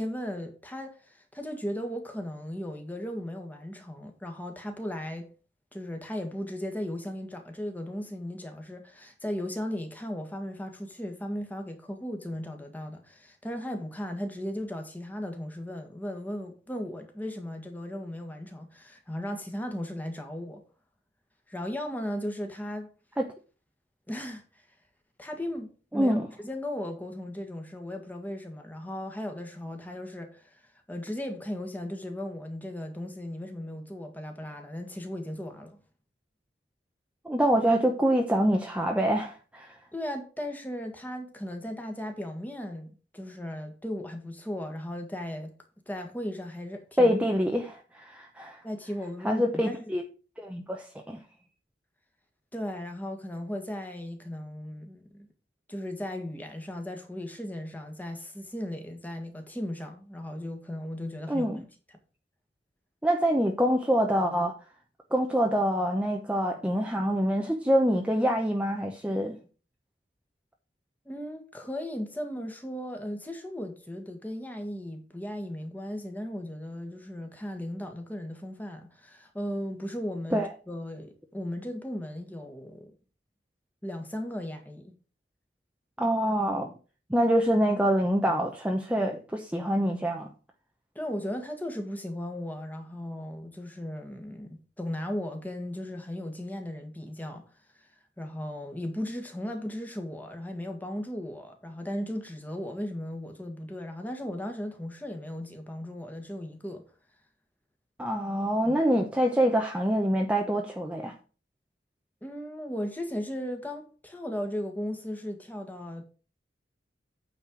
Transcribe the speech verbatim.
问他，他就觉得我可能有一个任务没有完成，然后他不来，就是他也不直接在邮箱里找这个东西，你只要是在邮箱里看我发没发出去，发没发给客户就能找得到的。但是他也不看，他直接就找其他的同事问问问问我为什么这个任务没有完成，然后让其他的同事来找我。然后要么呢，就是他还他并没有直接跟我沟通这种事，我也不知道为什么。然后还有的时候他就是，呃，直接也不看邮箱，就直接问我你这个东西你为什么没有做，巴拉巴拉的。但其实我已经做完了。但我觉得就故意找你茬呗。对啊，但是他可能在大家表面就是对我还不错，然后在在会议上还是背地里在提我，还是背地里对你不行。对，然后可能会在可能就是在语言上，在处理事件上，在私信里，在那个 team 上，然后就可能我就觉得很有问题。他、嗯、那在你工作的工作的那个银行里面，是只有你一个亚裔吗？还是？嗯，可以这么说。呃，其实我觉得跟亚裔不亚裔没关系，但是我觉得就是看领导的个人的风范。呃，不是我们这个我们这个部门有两三个亚裔。哦，那就是那个领导纯粹不喜欢你这样。对，我觉得他就是不喜欢我，然后就是总拿我跟就是很有经验的人比较。然后也不支，从来不支持我，然后也没有帮助我，然后但是就指责我为什么我做的不对，然后但是我当时的同事也没有几个帮助我的，只有一个。哦，那你在这个行业里面待多久了呀？嗯，我之前是刚跳到这个公司，是跳到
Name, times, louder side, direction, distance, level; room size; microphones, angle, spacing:
voice 1, 0.0-5.3 5.7-20.6 21.5-22.9 24.1-24.4 25.2-30.6 30.9-35.8 39.9-45.5 45.9-47.2 48.6-49.9 52.5-55.3 55.7-61.5 71.0-82.9 83.8-84.9 90.9-97.4 98.2-106.8 108.6-108.8 112.2-116.0, left 1 dB, 10° left, 1.6 m, -36 dB
voice 2, 25.9-26.2 37.2-39.7 47.0-48.6 49.2-50.0 50.4-51.2 61.3-61.6 63.0-64.5 65.1-69.4 80.3-80.5 86.0-86.7 87.1-90.3 108.0-111.1, equal, 5° right, 0.8 m, -25 dB
9.0 x 4.3 x 6.2 m
head